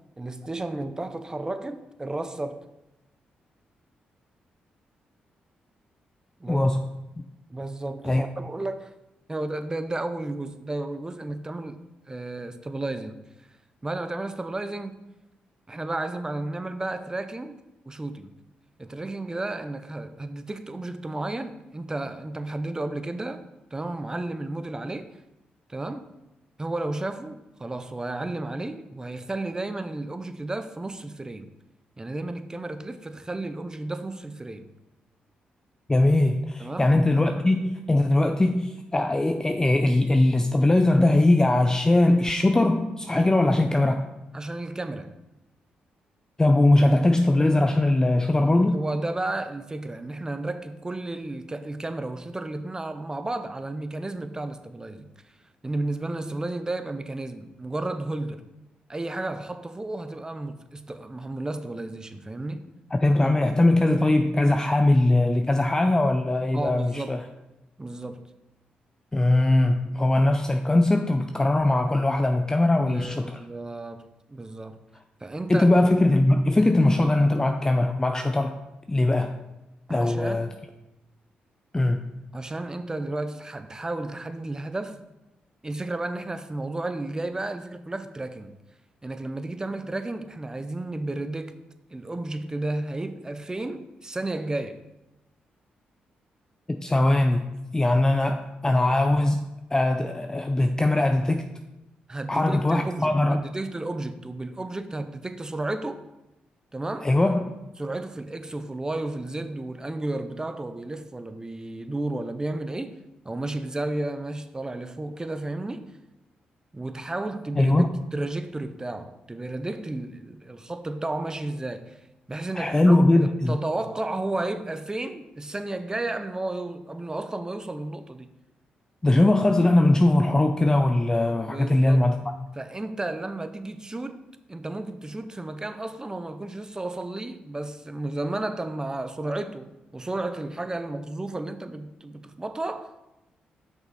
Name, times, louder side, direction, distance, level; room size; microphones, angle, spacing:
voice 1, 0.2-2.7 6.4-6.7 7.5-8.9 9.3-11.8 12.1-13.2 13.8-15.0 15.7-17.6 17.9-18.3 18.8-23.4 23.7-25.1 25.7-26.1 26.6-31.5 32.0-34.7 36.6-36.9 44.3-45.1 48.7-55.1 55.6-58.4 58.9-62.7 66.5-67.2 67.8-68.3 72.9-74.8 75.2-75.7 79.9-80.5 82.3-85.0 85.6-88.6 89.0-91.6 91.9-94.8 102.1-106.0 106.7-107.1 107.8-113.0 113.2-115.9 116.7-117.9 118.1-122.0 122.3-128.3 131.5-132.1 132.6-134.2 134.5-142.9, right 2 dB, 20° right, 0.7 m, -32 dB
voice 2, 6.5-6.9 8.0-8.2 35.9-44.1 46.4-48.8 62.9-67.2 69.1-73.4 75.5-78.6 78.9-79.4 79.9-80.5 81.7-82.2 96.7-97.5 97.7-101.5 102.3-103.4 107.0-107.4 117.5-117.9 122.6-123.6 129.0-132.3, left 2 dB, 20° left, 0.5 m, -21 dB
6.3 x 5.9 x 4.2 m
cardioid pair, 70°, 3 cm